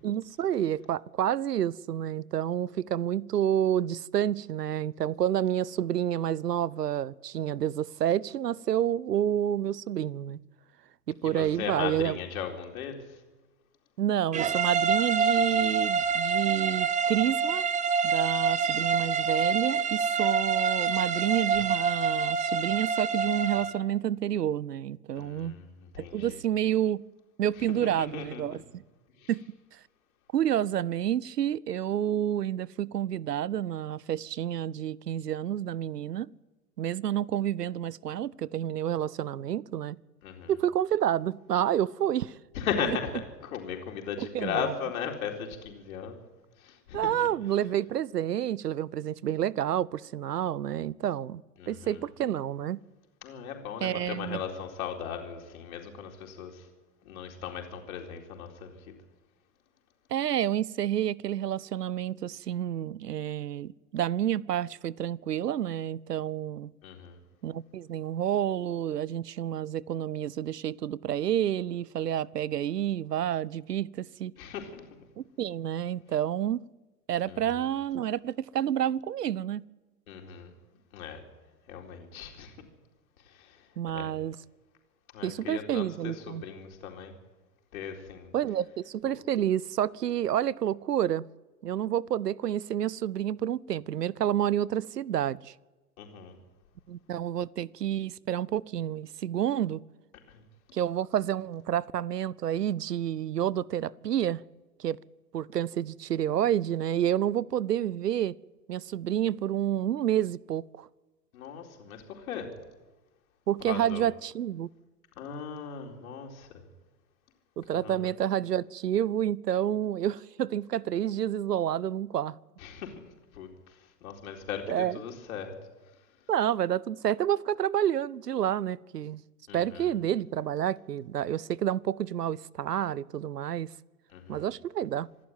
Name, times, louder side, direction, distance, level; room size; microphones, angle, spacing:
voice 1, 0.0-10.4 11.1-12.2 14.0-17.6 18.0-25.5 26.1-27.0 27.4-28.8 29.3-29.4 30.3-36.3 36.8-40.0 40.5-42.4 44.2-44.7 46.9-51.4 51.7-52.8 53.8-54.4 60.1-66.7 67.4-74.3 75.2-76.6 77.1-79.7 83.8-84.4 85.2-86.4 88.3-91.3 91.6-95.5 96.9-99.8 100.7-104.4 104.8-105.0 105.3-108.4 108.7-110.9 113.5-114.7 117.6-122.4 124.7-125.0 126.3-129.2 129.5-133.7 134.3-135.1, right 10 dB, 80° right, 0.7 m, -29 dB
voice 2, 11.2-13.0 25.2-26.4 27.8-28.6 29.2-29.3 40.2-40.5 42.5-43.1 43.4-46.2 46.6-47.3 51.6-52.0 53.2-56.6 57.0-58.9 66.8-67.2 74.4-74.8 77.2-77.7 80.1-80.5 80.9-81.2 81.7-82.6 83.3-84.1 85.1-87.1 87.7-88.3 89.1-89.2 96.0-96.4 100.3-100.4 111.3-112.5 113.7-114.0 115.2-116.6 117.7-118.1 122.6-122.9 123.3-123.5 124.0-125.5 129.5-129.9 134.1-134.5, left 7 dB, 60° left, 4.2 m, -37 dB
sound 1, 14.3-23.8, right 6 dB, 15° right, 1.0 m, -26 dB
26.0 x 11.5 x 9.4 m
figure-of-eight pair, 105°, 47 cm